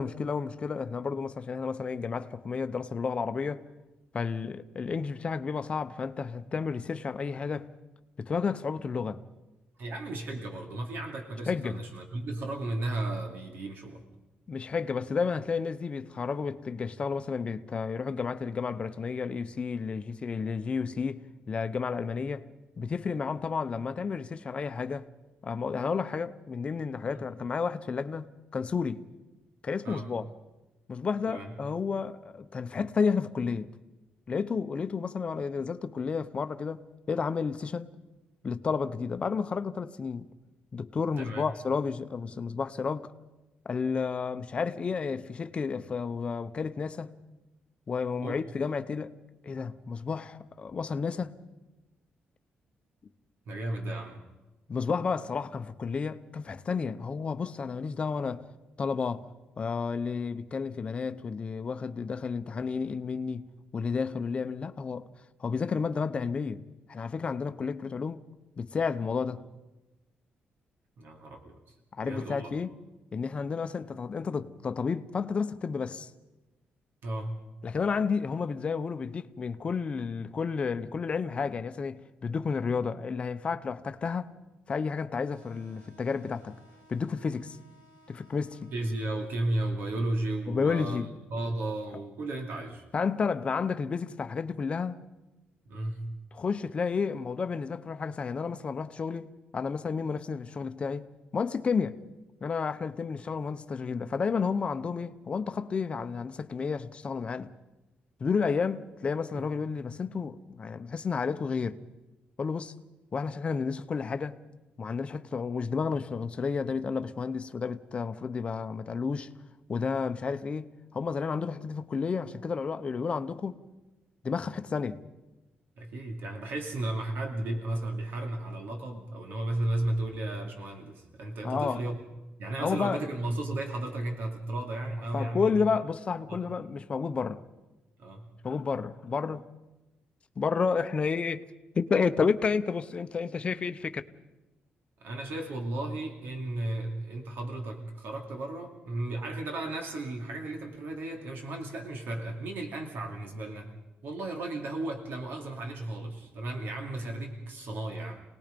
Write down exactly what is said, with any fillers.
مشكله والمشكله احنا برضو مثلا عشان احنا مثلا ايه الجامعات الحكوميه الدراسه باللغه العربيه، فالانجليش بتاعك بيبقى صعب، فانت عشان تعمل ريسيرش عن اي حاجه بتواجهك صعوبه اللغه. يا عم مش حجه برضه، ما في عندك مش مدارس حجه، انترناشونال بيتخرجوا منها بي- بيمشوا برضه. مش حجه، بس دايما هتلاقي الناس دي بيتخرجوا بيت- يشتغلوا مثلا بيت- يروحوا الجامعات، الجامعه البريطانيه الاي يو سي، الجي سي الجي يو سي، الجامعه الالمانيه، بتفرق معاهم طبعا لما تعمل ريسيرش عن اي حاجه. أما- يعني هقول لك حاجه من ضمن الحاجات، كان معايا واحد في اللجنه كان سوري، كان اسمه مصباح. اه مصباح ده تمام. هو كان في حته تانيه احنا في الكليه، لقيته لقيته مثلا وانا نزلت الكليه في مره كده، لقيت عامل سيشن للطلبه الجديده بعد ما اتخرجنا ثلاث سنين. الدكتور مصباح تمام. سراج، مصباح سراج، ال- مش عارف ايه في شركه في وكاله ناسا، ومعيد في اوه، جامعه ايه. ايه ده مصباح وصل ناسا؟ ده جامد ده يا عم. مصباح بقى الصراحه كان في الكليه كان في حته تانيه. هو بص انا ماليش دعوه، انا طلبه، آه، اللي بيتكلم في بنات، واللي واخد داخل الامتحان ينقل مني، واللي داخل واللي يعمل، لا هو هو بيذاكر الماده ماده علميه. احنا على فكره عندنا كليه كليه علوم بتساعد في الموضوع ده. يا نهار ابيض. عارف جامد بتساعد في والله. ايه؟ ان احنا عندنا مثلا انت انت طبيب، فانت دراستك طب بس. اه لكن انا عندي هما زي ما بيقولوا بيديك من كل كل كل العلم حاجه، يعني مثلا ايه بيدوك من الرياضه اللي هينفعك لو احتجتها في اي حاجه انت عايزها في ال- في التجارب بتاعتك، بيدوك في الفيزيكس، بيدوك في الكيمستري فيزياء وكيمياء وبيولوجي وبيولوجي. ورياضه وكل اللي انت عايزه. فانت بيبقى عندك البيزكس بتاع الحاجات دي كلها، مم. تخش تلاقي ايه الموضوع بالنسبه لك في حاجه سهله. يعني انا مثلا لما رحت شغلي، انا مثلا مين منافسني في الشغل بتاعي؟ مهندس الكيمياء. انا احنا الاثنين بنشتغل مهندس التشغيل ده، فدايما هم عندهم ايه، هو انت خدت ايه على الهندسه الكيميائيه عشان تشتغلوا معانا؟ تدور الايام تلاقي مثلا الراجل يقول لي بس انتوا يعني بتحس ان عائلته غير. اقول له بص، واحنا عشان احنا بندرس في كل حاجه وما عندناش حته، مش دماغنا مش في العنصريه، ده بيتقال باشمهندس وده بت- المفروض يبقى ما تقلوش، وده مش عارف ايه. هم زمان عندكم الحته دي في الكليه، عشان كده العيول العيول عندكم دماغها في حته ثانيه. اكيد، يعني بحس ان لما حد بيبقى مثلا بيحارنك على اللقب، او ان هو مثلا لازم تقول لي يا باشمهندس، انت انت طفل يابا. اه يعني انا هو مثلا لو اديتك بقى، المصاصه ديت حضرتك انت هتتراضى يعني؟ اه يا عم فكل ده ماشي. بقى بص يا صاحبي كل ده بقى اتفضل. مش موجود بره. اه مش موجود بره. بره بره احنا ايه، انت ايه، طب انت انت بص انت انت شايف ايه الفكره؟ انا شايف والله ان انت حضرتك خرجت بره، م- عارف انت بقى نفس الحاجات اللي انت بتقولها ديت يا باشمهندس، لا دي مش فارقه مين الانفع بالنسبه لنا. والله الراجل ده هو لا مؤاخذه ما اتعلمش خالص، تمام يا عم، خريج صنايع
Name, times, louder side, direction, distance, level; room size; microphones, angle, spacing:
voice 1, 0.0-3.6 4.1-7.7 8.2-9.2 11.5-11.8 14.5-21.2 21.5-22.4 22.8-25.0 25.4-29.0 29.6-30.3 30.9-33.7 34.3-37.9 38.4-40.3 40.7-43.1 43.7-47.1 47.9-49.1 49.4-51.3 54.7-58.4 58.8-59.3 59.6-63.4 63.7-65.1 65.4-66.6 66.9-68.2 68.6-69.4 72.0-72.7 73.1-76.1 77.6-84.3 84.7-86.5 86.9-87.6 88.1-88.7 90.5-91.1 92.9-95.0 96.3-101.1 101.3-102.0 102.4-107.5 108.2-111.8 112.4-112.7 113.1-114.4 114.8-119.3 119.7-123.6 124.2-125.0 131.4-131.8 132.6-133.0 135.1-137.4 138.4-139.4 140.4-141.4 141.7-144.0, left 5 dB, 30° left, 0.8 m, -31 dB
voice 2, 9.8-14.0 29.8-30.1 31.3-31.6 41.2-41.5 48.2-48.4 53.5-54.2 71.0-71.6 72.0-72.5 77.0-77.4 88.7-92.8 95.7-96.1 109.3-109.5 125.8-132.0 132.4-135.6 136.3-136.4 138.0-138.3 145.0-153.7 154.0-158.2, right 2 dB, 70° right, 2.6 m, -34 dB
sound 1, 85.2-89.3, right 1 dB, 55° right, 4.3 m, -59 dB
28.5 x 19.0 x 5.3 m
wide cardioid pair, 160°, 4 cm